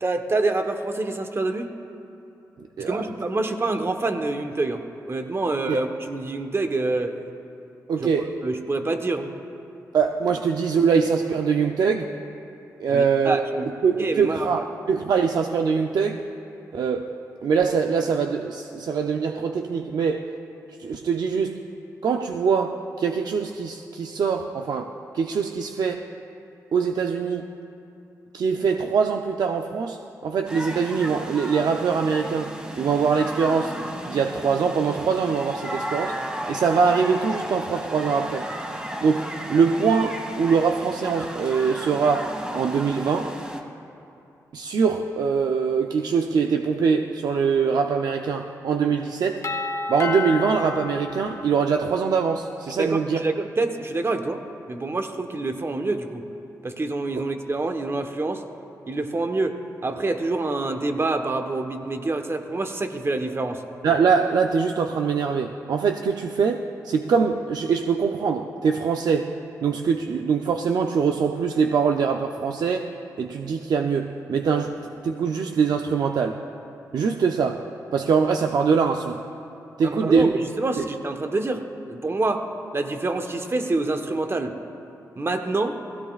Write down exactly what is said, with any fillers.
T'as t'as des rappeurs français qui s'inspirent de lui? Parce que moi, je suis pas, moi, je suis pas un grand fan de Young Thug. Hein. Honnêtement, euh, okay. tu me dis Young Thug, euh, ok. je, euh, je pourrais pas dire. Euh, moi, je te dis, Zola, il s'inspire de Young Thug. Euh, ah, Kekra, il s'inspire de Young Thug. Euh, mais là, ça, là ça, va de, ça va devenir trop technique. Mais je, je te dis juste, quand tu vois qu'il y a quelque chose qui, qui sort, enfin, quelque chose qui se fait aux États-Unis, qui est fait trois ans plus tard en France, en fait, les États-Unis, les, les rappeurs américains, ils vont avoir l'expérience d'il y a trois ans. Pendant trois ans, ils vont avoir cette expérience. Et ça va arriver tout juste en France trois ans après. Donc, le point où le rap français euh, sera en deux mille vingt, sur euh, quelque chose qui a été pompé sur le rap américain en deux mille dix-sept, bah en deux mille vingt, le rap américain, il aura déjà trois ans d'avance. C'est ça que je veux dire. Peut-être, je suis d'accord avec toi, mais pour moi, je trouve qu'ils le font en mieux du coup. Parce qu'ils ont ils ont l'expérience, ils ont l'influence, ils le font en mieux. Après, il y a toujours un débat par rapport au beatmaker et ça. Pour moi, c'est ça qui fait la différence. Là, là, là tu es juste en train de m'énerver. En fait, ce que tu fais, c'est comme, et je peux comprendre, tu es français, donc, ce que tu, donc forcément, tu ressens plus les paroles des rappeurs français et tu te dis qu'il y a mieux. Mais tu écoutes juste les instrumentales. Juste ça. Parce qu'en vrai, ça part de là un son. Tu écoutes ah, des. Non, justement, c'est ce que j'étais en train de te dire. Pour moi, la différence qui se fait, c'est aux instrumentales. Maintenant,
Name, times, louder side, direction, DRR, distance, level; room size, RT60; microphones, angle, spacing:
voice 1, 0.0-1.8 2.9-7.2 8.0-8.1 8.4-9.3 12.9-13.7 14.0-14.6 52.8-56.3 56.6-58.4 58.9-63.6 79.8-80.3 80.6-84.6 85.2-85.8, right 2 dB, 35° right, 6 dB, 1.2 m, -26 dB
voice 2, 2.6-3.1 5.7-5.8 7.9-8.4 9.9-12.1 12.8-13.5 13.8-16.2 16.7-17.1 17.4-20.3 20.8-21.6 22.0-26.1 26.7-27.4 28.3-36.2 36.5-38.5 39.0-43.4 44.5-49.5 49.9-53.2 57.2-57.3 63.8-69.3 69.6-72.9 73.2-76.4 76.9-79.2 79.8-80.3 80.8-80.9, right 5 dB, 70° right, 3 dB, 0.6 m, -23 dB
sound 1, 30.5-43.6, equal, 15° right, 1.8 m, -34 dB
Doorbell, 49.4-52.3, left 4 dB, 50° left, 1.2 m, -31 dB
17.5 x 16.0 x 2.4 m, 2.8 s
supercardioid pair, 50°, 7 cm